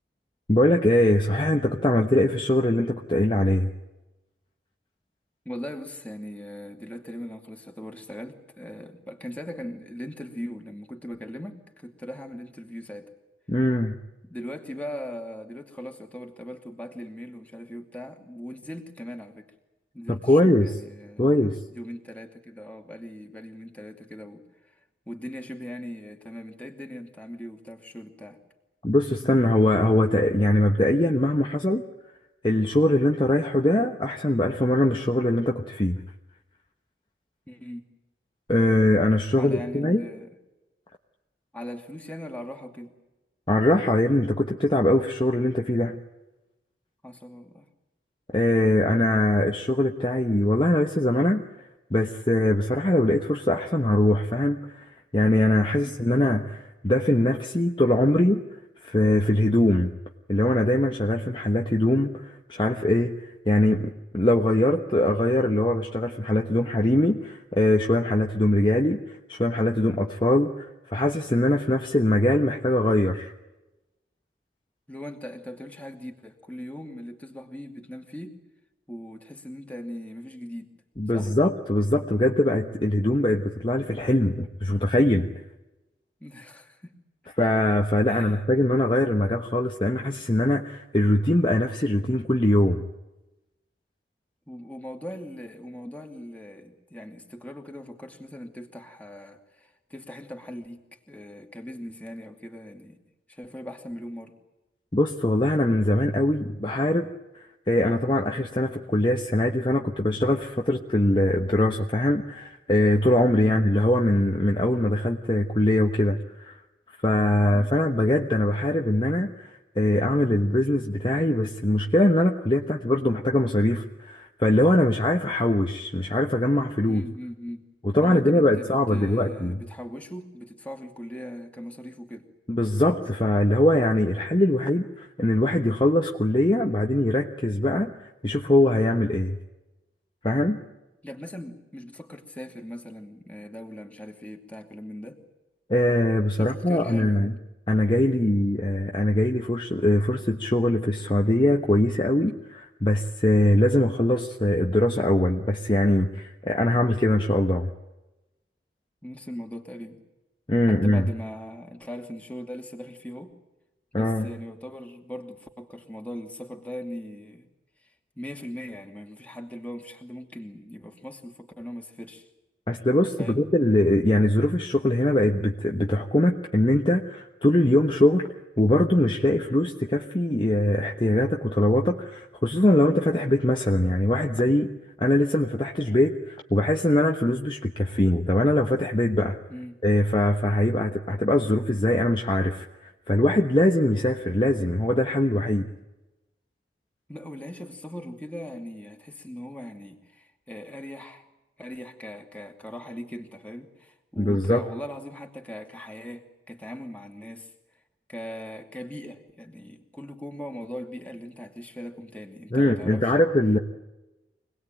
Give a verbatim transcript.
بقول لك ايه صحيح، انت كنت عملت لي ايه في الشغل اللي انت كنت قايل لي عليه؟ والله بص يعني آه، دلوقتي تقريبا انا خلاص يعتبر اشتغلت. آه، كان ساعتها كان الانترفيو لما كنت بكلمك كنت رايح اعمل انترفيو ساعتها. امم. دلوقتي بقى دلوقتي خلاص يعتبر اتقبلت وبعت لي الميل ومش عارف ايه وبتاع ونزلت كمان على فكرة. طب نزلت الشغل كويس يعني آه، كويس. يومين ثلاثة كده اه بقالي بقالي يومين ثلاثة كده و... والدنيا شبه يعني آه، تمام. انت ايه الدنيا، انت عامل ايه وبتاع في الشغل بتاعك؟ بص استنى، هو هو تق- يعني مبدئيا مهما حصل، الشغل اللي انت رايحه ده احسن بألف مرة من الشغل اللي انت كنت فيه. م-م. اه، انا على الشغل يعني ال... بتاعي على الفلوس يعني ولا على الراحة وكده؟ على الراحة يا ابني، انت كنت بتتعب قوي في الشغل اللي انت فيه ده. حصل والله. اه، انا الشغل بتاعي والله انا لسه زمانة. بس آه، بصراحة لو لقيت فرصة احسن هروح، فاهم؟ يعني انا حاسس ان انا دافن نفسي طول عمري في في الهدوم، اللي هو انا دايما شغال في محلات هدوم، مش عارف ايه يعني. لو غيرت اغير اللي هو بشتغل في محلات هدوم حريمي، آه، شويه محلات هدوم رجالي، شويه محلات هدوم اطفال. فحاسس ان انا في نفس المجال محتاج اغير. اللي هو انت انت ما بتعملش حاجه جديده كل يوم، اللي بتصبح بيه بتنام فيه وتحس ان انت يعني مفيش جديد، صح؟ بالظبط بالظبط، بجد بقت الهدوم بقت بتطلع لي في الحلم، مش متخيل. ف... فلا انا محتاج ان انا اغير المجال خالص، لان حاسس ان انا الروتين بقى نفس الروتين كل يوم. و- وموضوع ال... وموضوع ال... يعني استقرار وكده، ما فكرش مثلا تفتح آه، تفتح انت محل ليك آه، كبزنس يعني او كده، يعني شايفه يبقى احسن مليون مره. بص والله انا من زمان قوي بحارب. إيه، انا طبعا اخر سنه في الكليه السنه دي، فانا كنت بشتغل في فتره ال- الدراسه، فاهم؟ إيه، طول عمري يعني اللي هو من من اول ما دخلت كليه وكده. ف... مم. فانا بجد انا بحارب ان انا إيه، اعمل البيزنس بتاعي، بس المشكله ان انا الكليه بتاعتي برضو محتاجه مصاريف. فاللي هو انا مش عارف احوش، مش عارف اجمع فلوس. مم. مم. مم. وطبعا اللي هو الدنيا بت... بقت بت... صعبه دلوقتي. بتحوشه بتدفعه في الكليه كمصاريف وكده. بالظبط، فاللي هو يعني الحل الوحيد ان الواحد يخلص كلية بعدين يركز بقى، يشوف هو هيعمل ايه، فاهم؟ يعني مثلا مش بتفكر تسافر مثلا آه، دولة مش عارف ايه بتاع كلام من ده؟ آه شايف اختيار بصراحة حلو انا يعني. انا جاي لي آه انا جاي لي فرصة آه فرصة شغل في السعودية كويسة قوي. بس آه لازم اخلص آه الدراسة اول، بس يعني آه انا هعمل كده ان شاء الله. نفس الموضوع تقريبا. حتى بعد امم. ما انت عارف ان الشغل ده لسه داخل فيه اهو، بس اه. يعني يعتبر برضه بفكر في موضوع السفر ده يعني مية في المية. يعني ما فيش حد اللي هو مفيش حد ممكن يبقى في مصر ويفكر ان هو ما يسافرش. اصل بص فاهم؟ بجد ال- يعني ظروف الشغل هنا بقت بت- بتحكمك ان انت طول اليوم شغل، وبرضه مش لاقي فلوس تكفي آه، احتياجاتك وطلباتك. خصوصا لو انت فاتح بيت مثلا، يعني واحد زيي انا لسه ما فتحتش بيت، وبحس ان انا الفلوس مش بتكفيني. طب انا لو فاتح بيت بقى، مم. آه، ف- فهيبقى هتبقى هتبقى الظروف ازاي؟ انا مش عارف. فالواحد لازم يسافر، لازم، هو ده الحل الوحيد. لا، والعيشة في السفر وكده يعني هتحس ان هو يعني آه، اريح اريح ك ك كراحة ليك انت، فاهم؟ وك بالظبط. والله العظيم حتى ك كحياة كتعامل مع الناس، ك كبيئة يعني كله كوم بقى. موضوع البيئة اللي انت هتعيش فيها ده كوم تاني، انت ما مم. انت تعرفش. عارف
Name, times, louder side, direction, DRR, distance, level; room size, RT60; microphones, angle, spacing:
voice 1, 0.5-3.7 13.5-14.0 20.3-20.7 21.2-21.6 28.8-31.8 32.4-36.0 38.5-40.0 43.5-46.0 48.3-51.4 51.9-58.4 58.8-59.9 60.3-73.3 81.0-85.3 87.4-92.8 104.9-107.1 107.7-116.6 117.0-119.5 119.7-127.0 127.9-129.6 132.5-137.9 138.2-139.4 140.2-140.6 145.7-147.3 147.7-157.7 160.5-161.1 163.9-164.3 172.7-178.3 178.6-184.7 185.0-189.4 189.8-195.7 204.2-204.6 212.5-213.6, left 1 dB, 25° left, 2 dB, 1.1 m, -22 dB
voice 2, 5.4-13.1 14.2-19.5 19.9-24.8 25.1-28.4 37.5-37.9 39.3-40.4 41.5-43.0 47.0-47.6 55.7-56.0 74.9-78.4 78.9-80.7 81.1-81.3 86.2-87.0 88.1-88.4 94.5-103.0 103.3-104.3 113.3-113.6 117.5-117.7 126.8-127.7 128.0-132.3 141.0-145.2 146.3-147.3 159.0-160.0 160.7-163.4 164.0-167.5 167.8-172.3 173.2-173.4 189.5-189.8 197.1-201.3 201.6-207.5 208.1-213.2, equal, 10° left, 3 dB, 2.5 m, -40 dB
25.5 x 19.5 x 9.1 m, 1.0 s
head